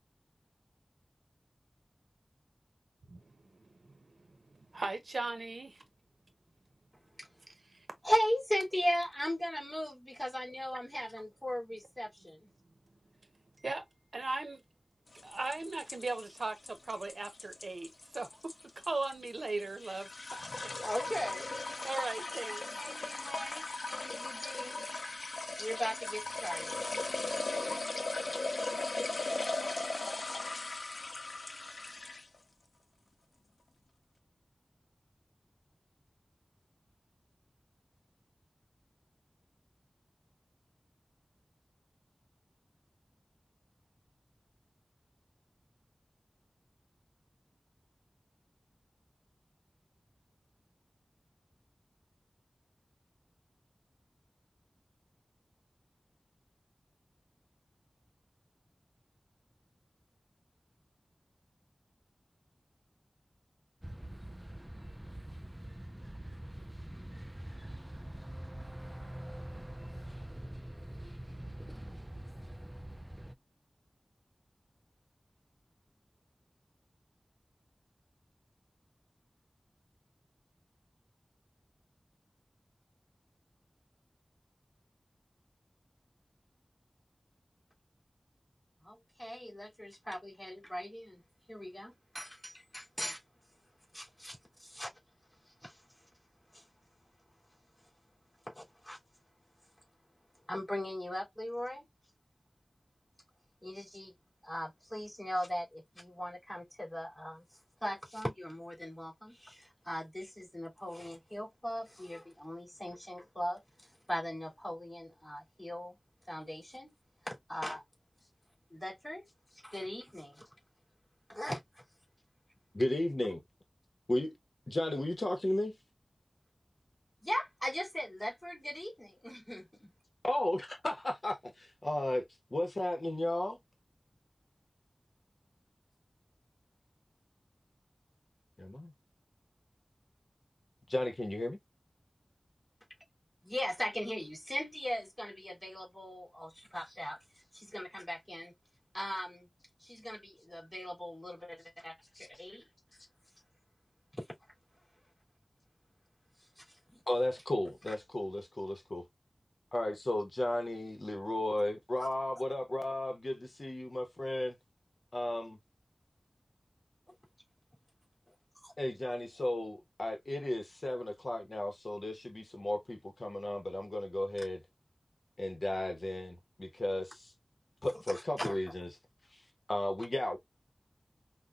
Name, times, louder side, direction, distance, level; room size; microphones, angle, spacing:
voice 1, 3.8-4.2 4.5-5.8 7.7-7.8 10.9-11.0 13.6-13.8 14.1-14.6 15.2-18.3 18.9-20.1 21.8-22.6, right 3 dB, 85° right, 0.7 m, -37 dB
voice 2, 8.0-12.5 20.8-21.5 22.7-24.8 25.6-26.8 88.8-91.2 91.5-93.2 93.9-94.9 95.6-95.8 96.5-96.6 98.5-99.0 100.5-101.9 103.6-104.1 104.4-107.4 107.8-116.0 116.3-116.9 117.2-117.8 118.7-119.3 119.6-120.5 121.3-121.8 127.2-129.9 143.4-147.2 147.5-148.5 148.9-149.5 149.8-152.6 156.6-157.0 157.9-158.0 162.0-162.1 168.6-168.7 178.1-178.6, equal, 10° left, 2.8 m, -38 dB
sound 1, 15.2-32.4, left 2 dB, 80° left, 0.5 m, -38 dB
sound 2, 63.8-73.3, right 1 dB, 20° right, 0.4 m, -44 dB
voice 3, 122.7-123.4 124.1-124.3 124.7-125.8 130.2-132.3 132.5-133.6 138.6-138.9 140.9-141.6 152.2-152.3 157.1-159.0 159.7-164.6 165.1-165.6 168.8-174.6 175.4-177.3 177.8-178.9 179.3-179.4 179.7-180.4, left 1 dB, 60° left, 0.9 m, -34 dB
5.5 x 2.2 x 2.4 m
wide cardioid pair, 50°, 0 cm